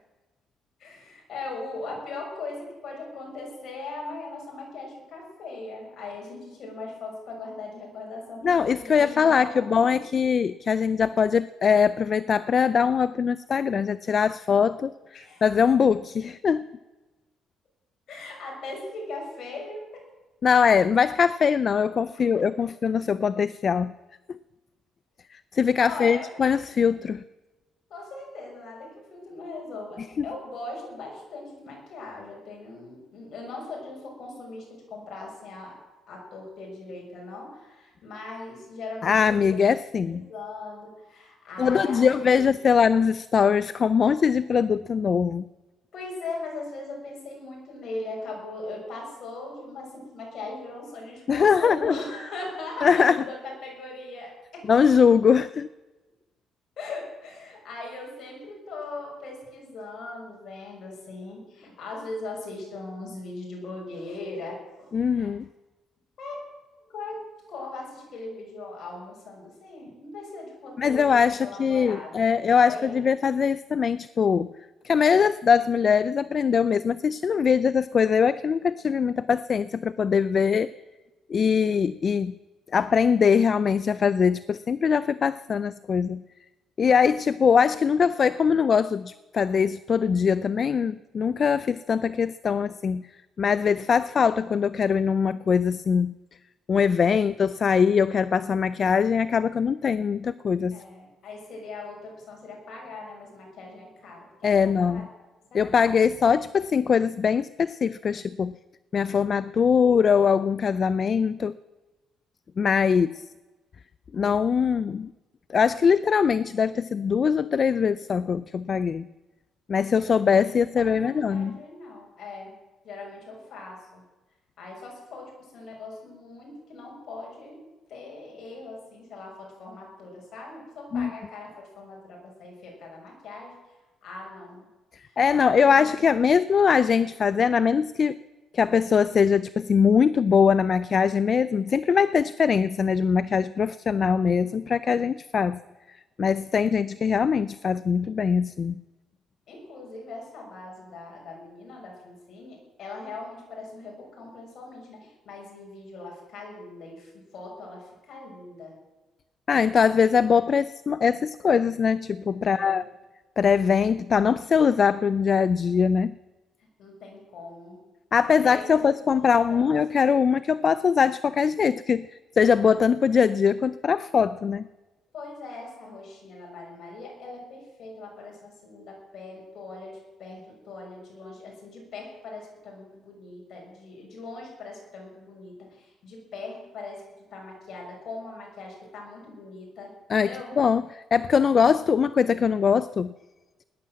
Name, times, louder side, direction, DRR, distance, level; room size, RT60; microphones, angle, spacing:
voice 1, 0.8-10.1 15.1-15.4 18.1-20.0 22.1-22.4 25.9-26.3 27.9-35.8 36.1-39.6 40.1-42.4 45.9-54.6 56.8-65.3 66.2-66.4 66.9-67.2 67.5-73.0 100.7-105.0 105.5-105.9 112.8-113.0 120.1-122.5 122.8-124.0 124.6-127.6 127.9-133.5 134.0-134.7 135.0-136.0 146.5-147.0 149.5-158.7 162.4-162.9 166.8-167.8 168.4-168.8 169.5-170.0 175.1-187.0 187.3-189.9 190.2-190.5, left 3 dB, 55° left, -1 dB, 6.3 m, -40 dB
voice 2, 8.4-14.9 15.4-16.7 20.4-23.9 25.3-27.2 30.2-30.3 39.0-40.2 41.6-45.4 51.3-51.9 52.8-53.2 54.7-55.7 64.9-65.4 70.8-74.5 74.8-80.7 81.3-82.3 82.7-86.2 86.8-93.1 93.4-96.1 96.7-100.8 104.4-105.0 105.5-108.5 108.9-111.5 112.6-113.1 114.1-115.1 115.5-119.1 119.7-121.6 130.9-131.1 135.2-138.2 138.5-145.6 146.2-148.8 159.5-162.8 163.4-166.1 168.1-172.1 172.4-174.7 190.1-193.1, left 6 dB, 40° left, 16 dB, 0.4 m, -22 dB
18.0 x 11.0 x 7.5 m, 1.2 s
cardioid pair, 125°, 0 cm